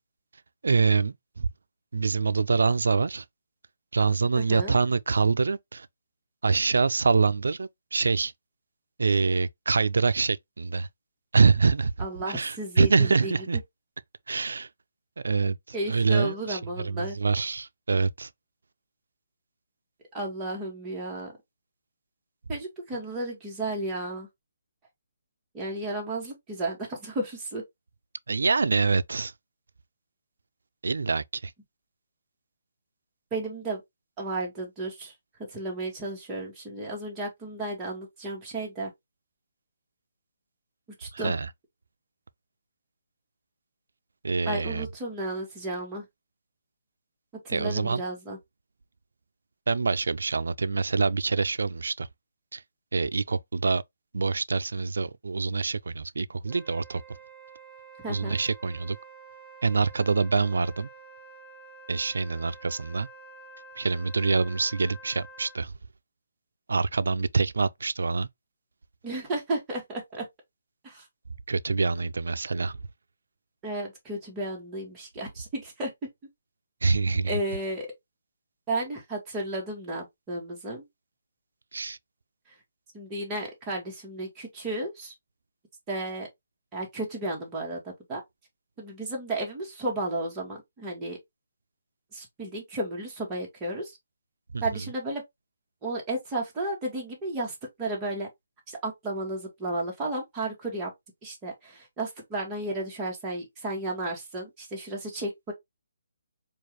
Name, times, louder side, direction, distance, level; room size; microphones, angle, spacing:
voice 1, 0.6-1.5 1.9-3.2 3.9-5.9 6.4-8.3 9.0-10.9 11.3-11.9 12.3-13.6 14.3-14.7 15.2-15.6 15.9-18.3 28.3-29.3 30.8-31.5 41.1-41.5 44.2-44.9 47.5-48.0 49.7-52.1 52.5-52.6 52.9-53.8 54.1-57.0 58.1-59.0 59.6-60.9 61.9-63.1 63.8-65.7 66.7-68.3 71.5-72.8 76.8-77.4 81.7-82.0 94.5-94.9, right 4 dB, 85° right, 0.3 m, -25 dB
voice 2, 4.3-4.7 12.0-13.3 15.7-17.2 20.1-21.3 22.5-24.3 25.5-27.6 33.3-33.8 34.2-35.1 35.4-38.9 41.0-41.3 44.5-46.0 47.4-48.4 58.0-58.4 69.0-70.2 70.8-71.0 73.6-75.9 77.2-77.9 78.7-80.8 82.9-85.1 85.9-86.3 86.7-88.2 88.8-91.2 92.1-94.0 94.6-95.2 95.8-98.3 98.7-100.9 101.2-105.5, right 2 dB, 15° right, 1.3 m, -33 dB
Wind instrument woodwind instrument, 56.5-65.6, right 3 dB, 5° left, 1.0 m, -49 dB
4.5 x 2.4 x 2.9 m
hypercardioid pair, 165°, 0 cm